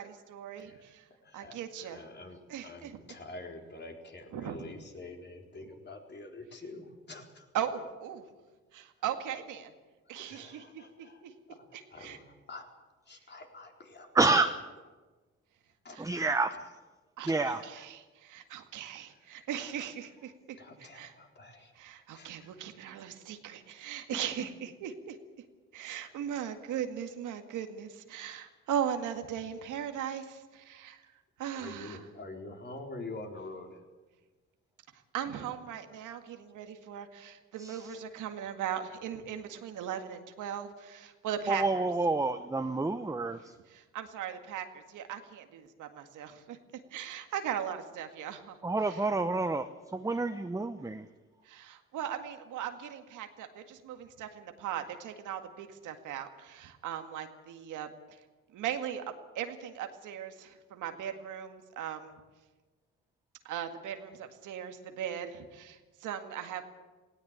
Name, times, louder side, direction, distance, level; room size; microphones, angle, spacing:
voice 1, 0.0-1.0 1.3-2.0 2.5-3.0 4.3-4.7 7.5-8.2 8.7-9.7 10.1-11.3 11.7-12.2 15.9-16.0 17.2-21.1 21.8-24.5 24.8-25.2 25.7-31.0 31.4-32.0 35.1-41.9 43.7-46.6 46.9-48.6 48.9-49.0 51.4-57.9 58.5-59.0 59.3-62.2 63.4-66.6, right 9 dB, 85° right, 2.0 m, -38 dB
voice 2, 0.6-0.9 1.2-7.5 10.2-11.2 11.5-12.7 13.1-14.6 15.8-16.1 17.2-17.9 19.5-19.6 20.6-21.7 22.1-22.5 23.8-24.2 25.7-25.8 28.1-28.5 31.5-33.8, left 2 dB, 35° left, 4.1 m, -47 dB
voice 3, 14.1-14.5 16.0-16.5 17.3-17.6 37.6-38.0 41.5-43.5 48.6-51.1, right 3 dB, 10° right, 0.9 m, -29 dB
18.5 x 17.5 x 8.9 m
cardioid pair, 90°, 30 cm